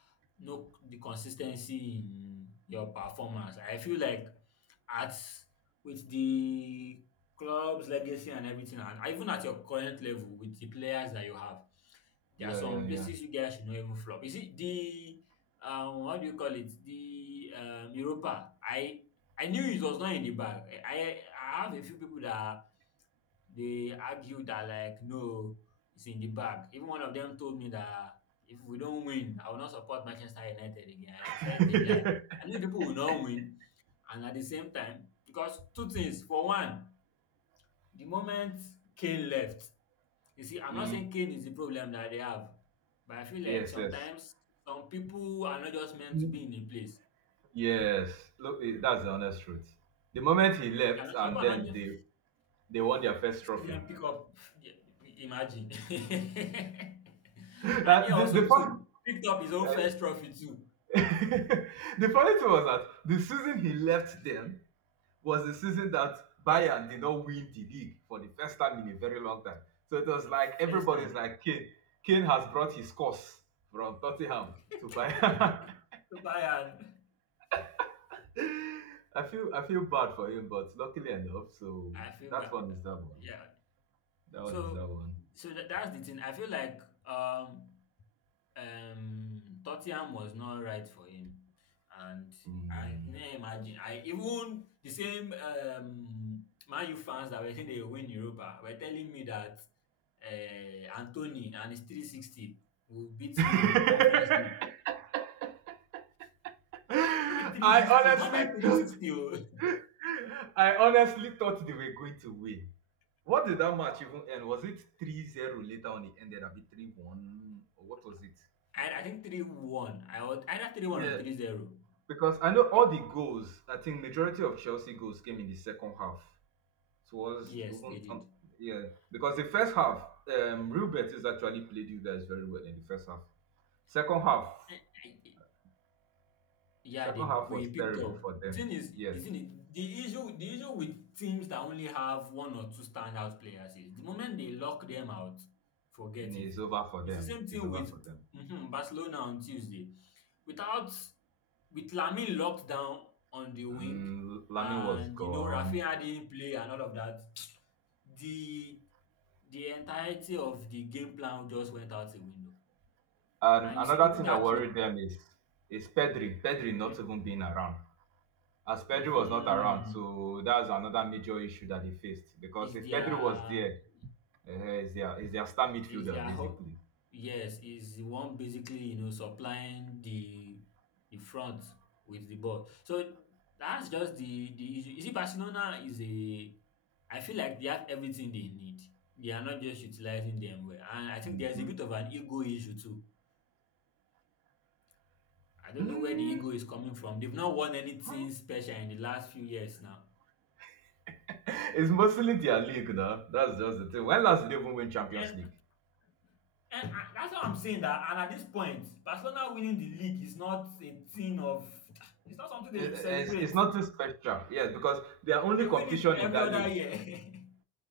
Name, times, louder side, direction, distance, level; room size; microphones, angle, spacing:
voice 1, 0.4-4.4 4.9-5.4 5.8-7.0 7.4-12.0 12.4-15.2 15.6-19.0 19.4-22.6 23.5-25.6 26.0-28.2 28.5-32.0 32.4-33.7 34.0-36.9 37.9-39.7 40.4-42.6 43.1-44.3 44.7-47.0 51.0-51.9 53.6-58.7 59.1-60.7 70.6-71.1 74.7-75.2 76.1-77.0 81.9-82.6 83.1-83.5 84.5-85.0 85.3-87.8 88.5-91.5 91.9-99.6 100.2-102.6 102.9-104.5 107.3-109.7 118.7-121.8 127.4-128.3 134.7-135.3 136.8-145.5 145.9-146.6 147.1-148.0 148.3-150.1 150.5-151.1 151.7-154.1 154.5-157.6 158.1-158.8 159.5-162.6 163.6-164.7 166.8-167.0 168.9-170.0 172.6-173.7 175.9-176.6 177.1-180.6 181.1-181.8 182.1-183.2 183.6-186.5 187.1-188.9 189.2-193.0 195.6-200.1 205.1-205.4 206.7-213.6 215.5-217.6, left 8 dB, 45° left, 1.5 m, -38 dB
voice 2, 12.4-13.1 31.2-32.4 40.7-41.0 43.4-43.9 46.1-46.4 47.5-49.6 50.1-52.0 52.7-53.8 57.6-58.8 59.6-59.9 60.9-64.6 65.2-69.6 69.9-71.7 72.0-73.4 73.7-74.6 75.0-75.8 77.5-82.0 82.3-83.1 84.3-85.1 92.5-93.1 103.4-106.0 106.4-106.5 106.9-108.9 109.6-112.6 113.3-118.3 121.0-121.2 122.2-126.2 127.1-128.2 128.6-133.2 133.9-134.7 137.1-138.6 139.0-139.2 146.2-148.1 153.7-155.8 163.4-165.2 165.7-167.8 168.7-173.8 174.5-176.7 191.2-191.7 195.8-196.4 198.1-198.2 200.6-200.8 201.1-205.5 212.8-216.6, right 9 dB, 65° right, 1.9 m, -31 dB
9.3 x 8.1 x 2.6 m
supercardioid pair, 105°, 35 cm